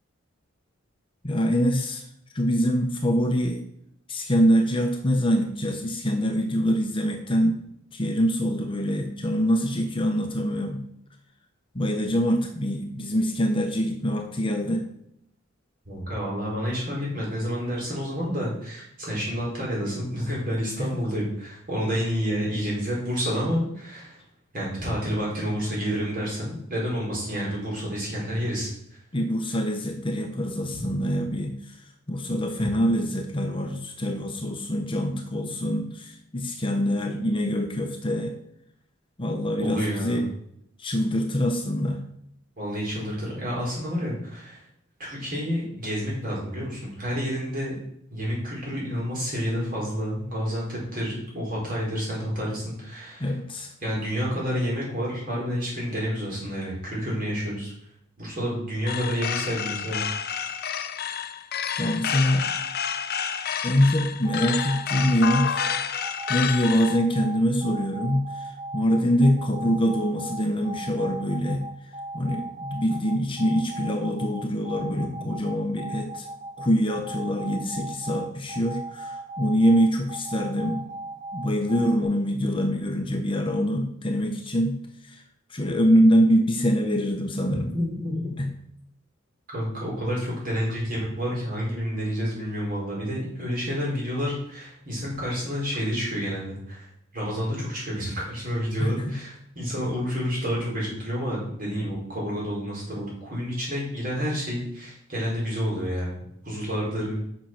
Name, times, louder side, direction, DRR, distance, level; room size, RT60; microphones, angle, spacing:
voice 1, 1.2-2.0 2.3-3.6 4.1-7.6 7.9-10.8 11.7-14.8 20.8-20.9 29.1-31.7 32.1-38.3 39.2-40.2 40.8-42.0 53.2-53.7 61.8-62.5 63.6-65.7 66.3-68.4 68.7-71.6 72.1-76.3 76.6-80.8 81.3-85.2 85.5-87.7 88.4-88.5 98.8-99.1, equal, 25° left, 4 dB, 0.9 m, -24 dB
voice 2, 15.9-24.2 24.5-28.7 39.6-40.2 42.6-44.6 45.0-47.8 48.1-53.4 53.8-57.7 58.2-60.4 61.7-61.8 87.7-88.3 89.5-96.9 97.1-107.2, equal, 45° right, -4 dB, 4.2 m, -29 dB
sound 1, 58.9-67.0, left 8 dB, 50° left, 0.6 m, -29 dB
sound 2, 64.2-82.0, right 2 dB, 15° right, 2.6 m, -37 dB
7.7 x 6.1 x 5.9 m, 0.72 s
head